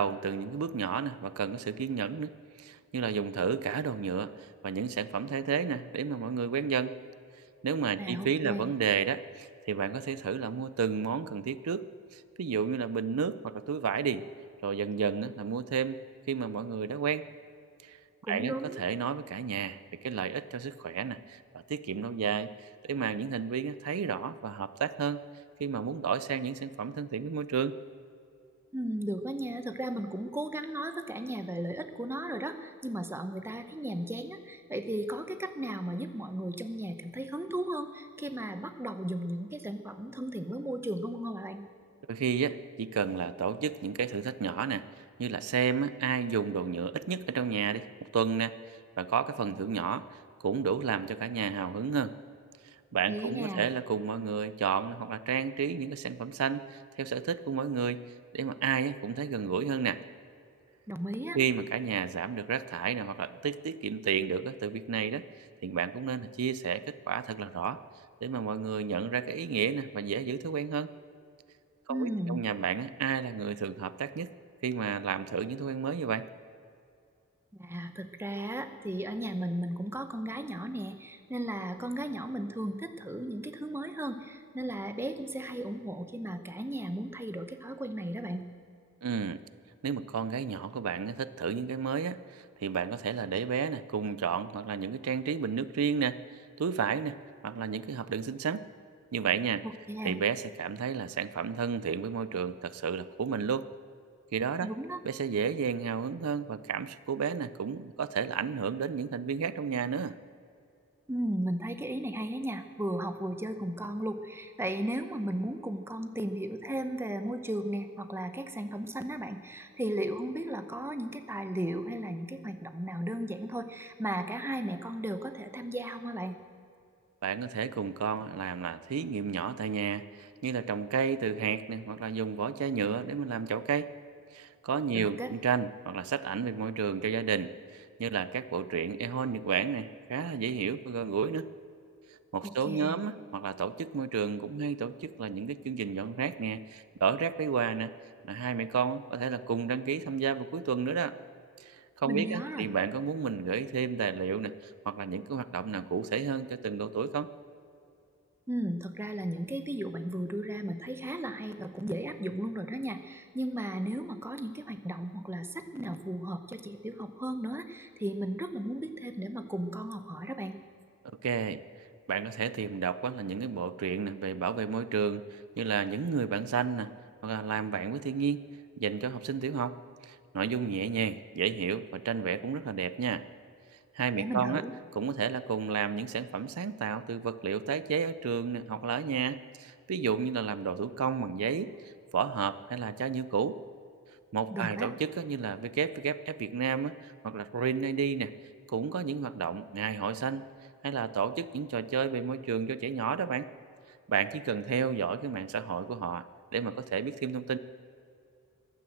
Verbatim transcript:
đầu từ những cái bước nhỏ nè và cần cái sự kiên nhẫn nữa, như là dùng thử cả đồ nhựa và những sản phẩm thay thế nè để mà mọi người quen dần. Nếu mà chi À, phí là ok. vấn đề đó thì bạn có thể thử là mua từng món cần thiết trước. Ví dụ như là bình nước hoặc là túi vải đi, rồi dần dần á, là mua thêm khi mà mọi người đã quen. Bạn Cũng á, có đúng. thể nói với cả nhà về cái lợi ích cho sức khỏe nè và tiết kiệm lâu dài để mà những thành viên á, thấy rõ và hợp tác hơn khi mà muốn đổi sang những sản phẩm thân thiện với môi trường. Ừm, được á nha, thực ra mình cũng cố gắng nói với cả nhà về lợi ích của nó rồi đó, nhưng mà sợ người ta thấy nhàm chán á. Vậy thì có cái cách nào mà giúp mọi người trong nhà cảm thấy hứng thú hơn khi mà bắt đầu dùng những cái sản phẩm thân thiện với môi trường không hông hả bạn? Đôi khi á, chỉ cần là tổ chức những cái thử thách nhỏ nè, như là xem á, ai dùng đồ nhựa ít nhất ở trong nhà đi, một tuần nè, và có cái phần thưởng nhỏ cũng đủ làm cho cả nhà hào hứng hơn. Bạn Vậy cũng có thể là cùng mọi người chọn hoặc là trang trí những cái sản phẩm xanh theo sở thích của mỗi người để mà ai á, cũng thấy gần gũi hơn nè. đồng ý á. Khi mà cả nhà giảm được rác thải này hoặc là tiết tiết kiệm tiền được á, từ việc này đó thì bạn cũng nên là chia sẻ kết quả thật là rõ để mà mọi người nhận ra cái ý nghĩa nè và dễ giữ thói quen hơn. Không biết là trong Ừm. nhà bạn á, ai là người thường hợp tác nhất khi mà làm thử những thói quen mới như vậy? À, thực ra á, thì ở nhà mình mình cũng có con gái nhỏ nè, nên là con gái nhỏ mình thường thích thử những cái thứ mới hơn, nên là bé cũng sẽ hay ủng hộ khi mà cả nhà muốn thay đổi cái thói quen này đó bạn. Ừm, nếu mà con gái nhỏ của bạn á, thích thử những cái mới á thì bạn có thể là để bé nè cùng chọn hoặc là những cái trang trí bình nước riêng nè, túi vải nè hoặc là những cái hộp đựng xinh xắn. Như vậy nha thì OK, bé sẽ cảm thấy là sản phẩm thân thiện với môi trường thật sự là của mình luôn. Khi đó đó, đúng đó. bé sẽ dễ dàng hào hứng hơn và cảm xúc của bé nè cũng có thể là ảnh hưởng đến những thành viên khác trong nhà nữa. Ừm, mình thấy cái ý này hay á nha, vừa học vừa chơi cùng con luôn. Vậy nếu mà mình muốn cùng con tìm hiểu thêm về môi trường nè, hoặc là các sản phẩm xanh á bạn, thì liệu không biết là có những cái tài liệu hay là những cái hoạt động nào đơn giản thôi mà cả hai mẹ con đều có thể tham gia không hả bạn? Bạn có thể cùng con làm là thí nghiệm nhỏ tại nhà như là trồng cây từ hạt nè hoặc là dùng vỏ chai nhựa để mình làm chậu cây. Có nhiều Được á, truyện tranh hoặc là sách ảnh về môi trường cho gia đình như là các bộ truyện e-hôn Nhật Bản này khá là dễ hiểu và gần gũi nữa. Một số nhóm OK. á, hoặc là tổ chức môi trường cũng hay tổ chức là những cái chương trình dọn rác nè, đổi rác lấy quà nè, mà hai mẹ con có thể là cùng đăng ký tham gia vào cuối tuần nữa đó. Không Mình biết á, nhớ rồi. thì bạn có muốn mình gửi thêm tài liệu nè, hoặc là những cái hoạt động nào cụ thể hơn cho từng độ tuổi không? Ừm, thật ra là những cái ví dụ bạn vừa đưa ra mình thấy khá là hay và cũng dễ áp dụng luôn rồi đó nha. Nhưng mà nếu mà có những cái hoạt động hoặc là sách nào phù hợp cho trẻ tiểu học hơn nữa á, thì mình rất là muốn biết thêm để mà cùng con học hỏi đó bạn. Ok, bạn có thể tìm đọc á, là những cái bộ truyện nè, về bảo vệ môi trường như là những người bạn xanh nè, hoặc là làm bạn với thiên nhiên dành cho học sinh tiểu học. Nội dung nhẹ nhàng, dễ hiểu và tranh vẽ cũng rất là đẹp nha. Hai Để mẹ mình con á thử. cũng có thể là cùng làm những sản phẩm sáng tạo từ vật liệu tái chế ở trường nè, hoặc là ở nhà. Ví dụ như là làm đồ thủ công bằng giấy, vỏ hộp hay là chai nhựa cũ. Một Được vài tổ á. chức á, như là vê kép vê kép ép Việt Nam á, hoặc là Green ai đi nè cũng có những hoạt động ngày hội xanh hay là tổ chức những trò chơi về môi trường cho trẻ nhỏ đó bạn. Bạn chỉ cần theo dõi cái mạng xã hội của họ để mà có thể biết thêm thông tin.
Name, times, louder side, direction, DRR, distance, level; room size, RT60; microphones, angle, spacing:
voice 1, 0.0-2.3 2.6-7.0 7.6-11.9 12.1-14.2 14.6-16.0 16.3-17.2 17.9-18.0 18.3-22.5 22.8-25.2 25.6-27.7 42.1-44.8 45.2-47.9 48.1-48.5 49.0-52.1 52.9-58.0 58.3-60.0 61.3-65.2 65.6-67.8 68.2-70.9 71.9-74.3 74.6-76.3 89.0-89.4 89.8-96.2 96.6-97.2 97.4-98.6 99.1-99.6 100.0-103.7 104.3-104.7 105.0-110.1 127.2-133.9 134.3-141.5 142.3-147.9 148.2-151.1 151.6-157.3 171.2-171.6 172.1-176.9 177.2-178.4 178.8-179.7 180.0-183.2 184.0-184.6 185.0-191.7 192.1-193.6 194.3-198.3 198.7-200.4 200.8-203.5 204.1-206.2 206.5-207.6, right 6 dB, 85° right, 16 dB, 0.5 m, -31 dB
voice 2, 8.0-8.7 18.2-18.8 28.7-41.6 53.1-53.7 60.9-61.4 71.9-72.5 77.5-88.4 99.6-100.2 104.6-105.0 111.1-126.4 134.9-135.3 142.4-143.0 152.1-152.7 158.5-170.6 184.2-184.7 194.5-194.9, right 1 dB, 10° right, 9 dB, 0.8 m, -35 dB
15.0 x 11.0 x 7.8 m, 2.5 s
head